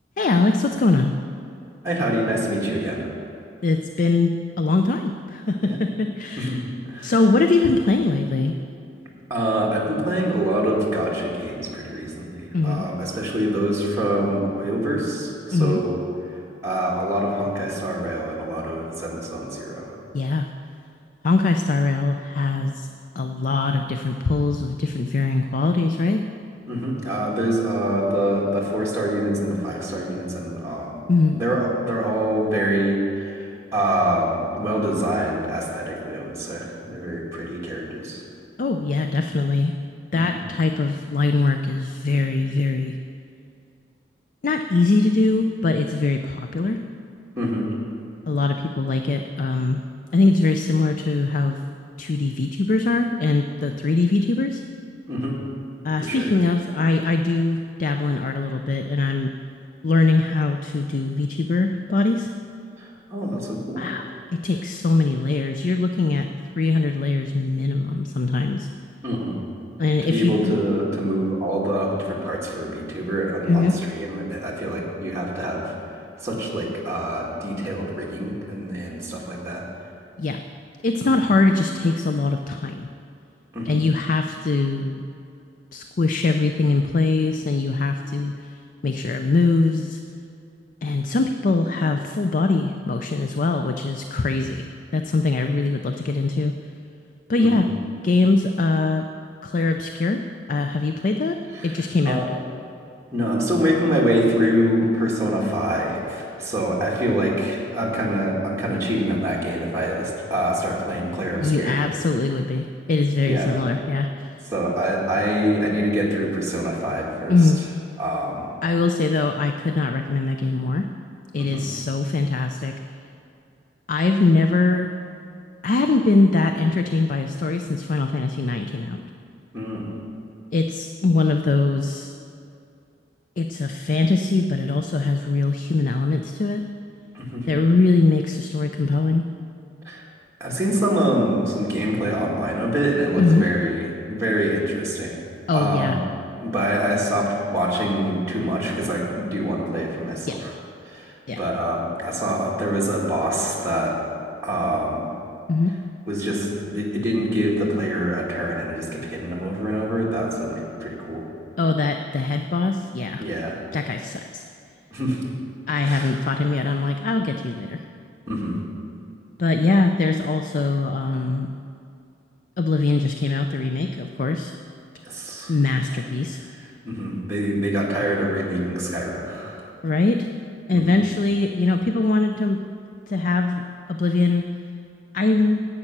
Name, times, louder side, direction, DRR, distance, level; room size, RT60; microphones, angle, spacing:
voice 1, 0.2-1.2 3.6-6.6 7.0-8.6 12.5-12.9 15.5-15.9 20.1-20.5 21.2-22.9 23.2-26.3 31.1-31.4 38.6-39.7 40.1-43.0 44.4-46.9 48.3-49.8 50.1-51.6 52.0-54.6 55.8-59.3 59.8-62.3 63.8-66.3 66.6-68.7 69.8-70.3 73.4-73.8 80.2-80.4 80.8-82.9 83.7-85.0 85.7-88.5 88.8-90.0 90.8-94.7 94.9-96.5 97.3-97.7 98.0-99.1 99.4-102.2 111.4-114.4 117.3-117.6 118.6-120.9 121.3-122.8 123.9-124.9 125.6-129.0 130.5-132.1 133.4-136.7 137.5-139.3 143.2-143.5 145.5-146.0 150.3-150.4 151.3-151.4 155.5-155.8 161.6-163.3 163.7-164.4 165.7-167.8 169.4-171.5 172.6-174.5 175.5-176.4 179.8-180.3 180.7-182.6 183.1-183.6 183.9-184.5 185.1-185.6, left 3 dB, 50° left, 7 dB, 0.4 m, -22 dB
voice 2, 1.8-3.1 5.6-5.8 6.4-7.1 9.3-16.0 16.3-20.0 26.7-31.0 31.3-38.2 40.1-40.4 47.4-47.7 55.1-55.4 56.0-56.3 62.8-63.9 69.0-69.4 70.0-75.8 76.2-79.6 81.0-81.1 83.5-83.8 97.4-97.6 101.5-102.3 103.1-111.8 113.3-113.5 114.5-117.3 118.0-118.5 121.4-121.6 129.5-129.9 137.1-137.5 139.9-140.0 140.4-145.2 145.5-146.0 146.4-150.5 150.8-154.0 154.4-155.0 156.1-161.3 163.2-163.6 164.9-165.2 165.8-166.2 168.3-168.6 175.0-175.5 176.8-179.7 180.7-181.0, equal, 15° right, -5 dB, 2.0 m, -25 dB
10.5 x 8.8 x 6.0 m, 2.6 s
head